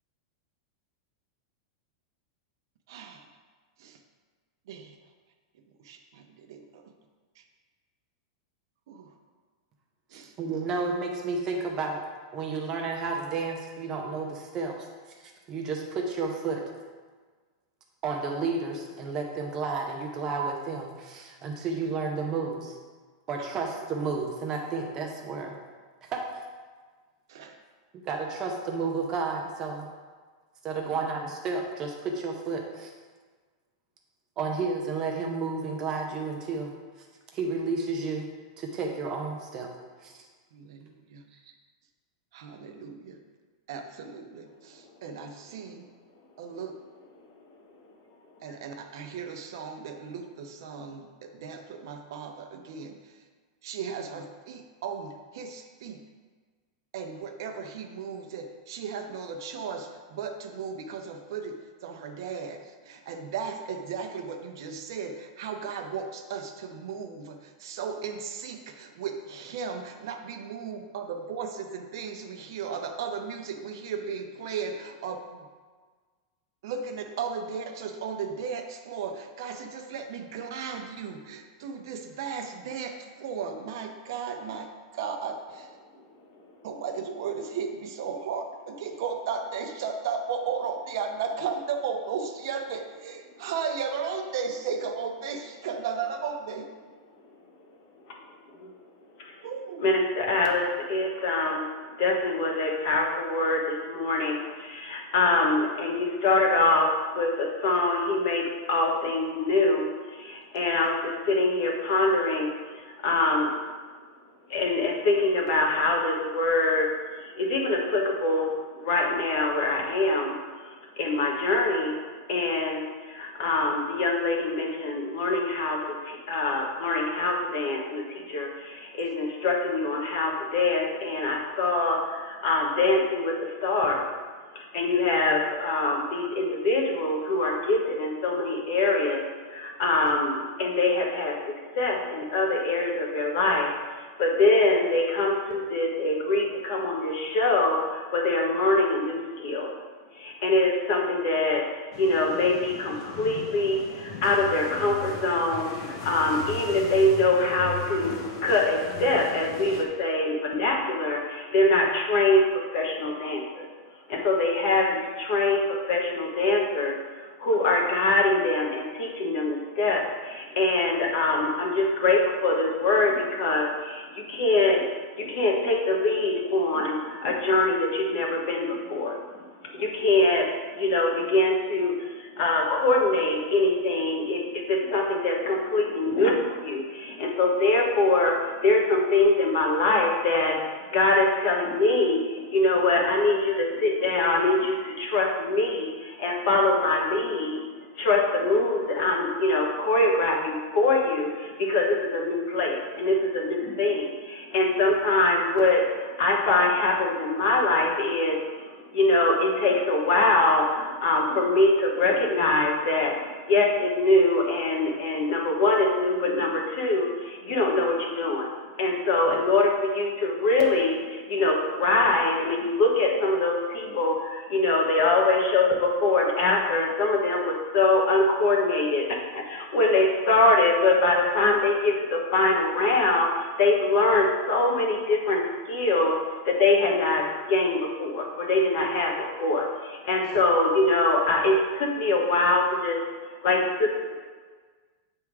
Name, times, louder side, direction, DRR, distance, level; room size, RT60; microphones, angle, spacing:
voice 1, 2.9-3.3 3.8-4.0 4.7-4.9 5.8-6.8 8.9-9.1 10.1-10.3 27.3-27.5 30.8-30.9 40.5-41.2 42.3-43.2 43.7-45.8 46.4-46.7 48.4-52.9 53.6-56.0 56.9-75.4 76.6-85.7 86.6-96.7 99.4-99.9 219.3-219.4 238.8-238.9 240.2-240.4, right 6 dB, 55° right, 5 dB, 0.7 m, -35 dB
voice 2, 10.4-12.0 12.3-16.6 18.0-22.8 23.3-25.6 26.0-26.4 28.0-29.9 30.6-32.9 34.4-36.7 37.3-38.3 38.6-39.7 40.0-40.3 41.3-41.4, right 4 dB, 20° right, 1 dB, 0.6 m, -31 dB
voice 3, 99.8-101.6 102.0-112.5 113.0-113.5 114.5-116.9 117.2-120.3 120.6-122.0 122.3-134.1 134.5-139.2 139.5-143.7 144.2-149.7 150.1-151.6 152.0-158.1 158.4-163.7 164.1-174.8 175.1-179.2 179.6-180.5 180.7-197.6 198.0-236.2 236.4-243.0 243.4-244.1, left 2 dB, 40° left, 1 dB, 1.1 m, -24 dB
sound 1, 151.9-159.8, left 4 dB, 60° left, 0.9 m, -38 dB
8.6 x 3.6 x 4.7 m, 1.5 s
supercardioid pair, 175°, 3 cm